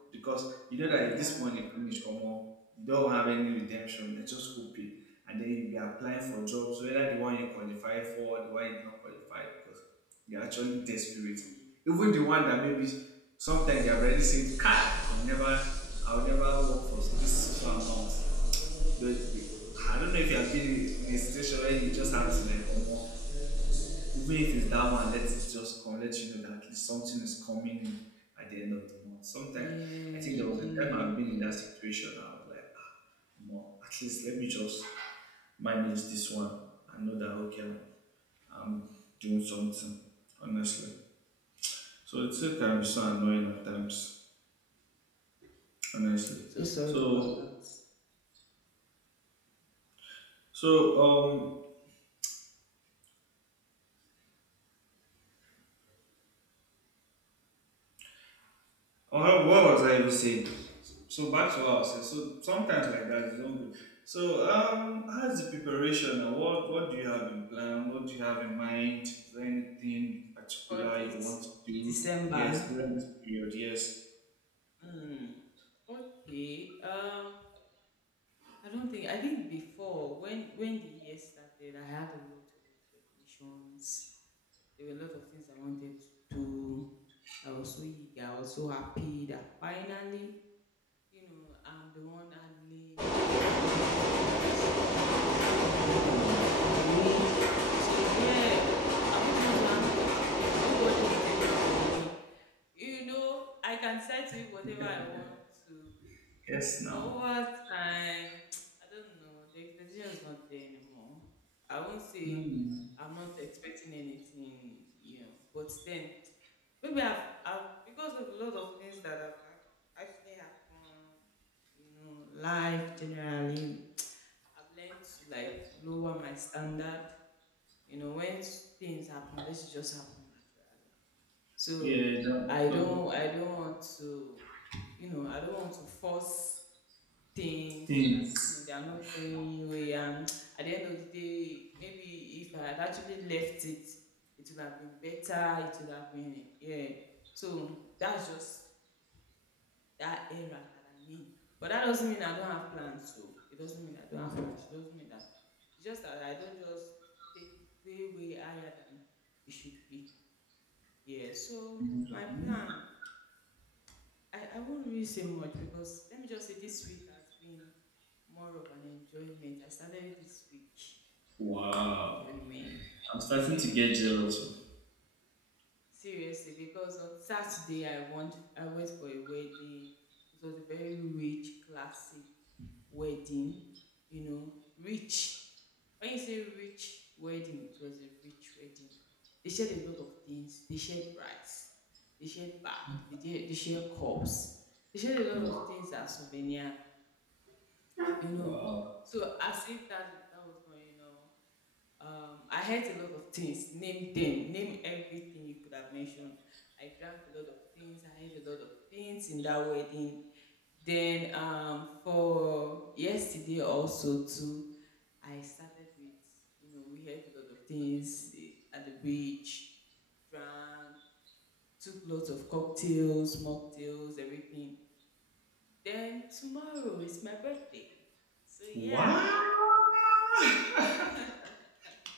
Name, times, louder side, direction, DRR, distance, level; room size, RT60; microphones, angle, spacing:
voice 1, 0.2-2.4 2.8-4.9 5.3-9.8 10.3-11.4 11.9-13.0 13.4-15.7 16.0-18.2 18.5-18.7 19.0-19.5 19.8-23.1 24.1-28.0 28.4-32.9 33.4-35.2 35.6-36.6 36.9-37.8 38.5-38.9 39.2-39.9 40.4-40.9 41.6-44.1 45.8-46.4 46.9-47.4 50.0-50.2 50.5-51.5 52.2-52.3 58.2-58.3 59.1-70.2 70.5-72.0 72.3-73.9 78.5-78.6 87.3-87.4 95.8-96.5 99.4-99.9 104.8-105.1 106.5-107.1 110.0-110.2 112.2-112.8 125.4-125.5 129.4-129.5 131.8-132.4 132.7-132.9 134.4-134.6 137.9-138.6 139.0-139.3 157.2-157.3 161.8-162.6 171.4-172.3 172.6-174.5 192.9-193.0 195.3-195.6 198.0-198.8 222.6-222.7 228.7-231.2, right 2 dB, 80° right, 2 dB, 0.4 m, -32 dB
voice 2, 1.0-1.6 11.4-11.7 29.5-31.1 42.9-43.1 46.5-47.8 70.7-71.3 71.9-72.7 74.8-75.4 75.9-77.3 78.6-82.4 83.3-84.0 84.8-85.9 86.3-86.9 87.4-90.3 91.1-93.0 94.3-94.7 95.1-95.8 96.2-97.2 97.8-98.7 99.1-102.5 102.8-105.4 105.7-105.9 106.9-108.5 108.9-111.2 111.7-112.4 113.0-116.1 116.8-119.6 120.0-121.1 121.8-123.8 124.2-124.3 124.5-127.0 127.9-130.3 131.6-132.0 132.5-134.5 135.0-136.5 137.4-138.2 138.5-143.9 144.5-146.9 147.4-148.6 150.0-151.2 151.6-153.3 153.6-155.2 155.8-156.8 157.3-157.4 157.8-159.0 159.5-159.6 159.9-160.0 161.1-161.8 162.1-162.8 164.3-167.7 168.3-170.9 172.2-172.8 173.4-173.7 176.0-179.9 180.4-181.4 181.7-182.2 182.9-183.6 184.1-184.5 184.8-185.3 186.0-188.9 189.4-191.6 192.2-192.9 193.2-194.5 194.9-196.8 198.2-198.6 199.1-201.3 202.0-206.3 206.8-210.5 210.8-214.6 215.2-216.1 216.6-219.6 220.3-220.9 221.8-224.7 225.8-227.8 228.6-229.4 230.8-231.5 231.8-231.9, left 2 dB, 55° left, 3 dB, 0.3 m, -39 dB
sound 1, 13.5-25.5, equal, 15° right, 0.4 m, -31 dB
sound 2, 93.0-102.0, equal, 20° left, 0.7 m, -29 dB
3.2 x 2.1 x 2.2 m, 0.94 s
head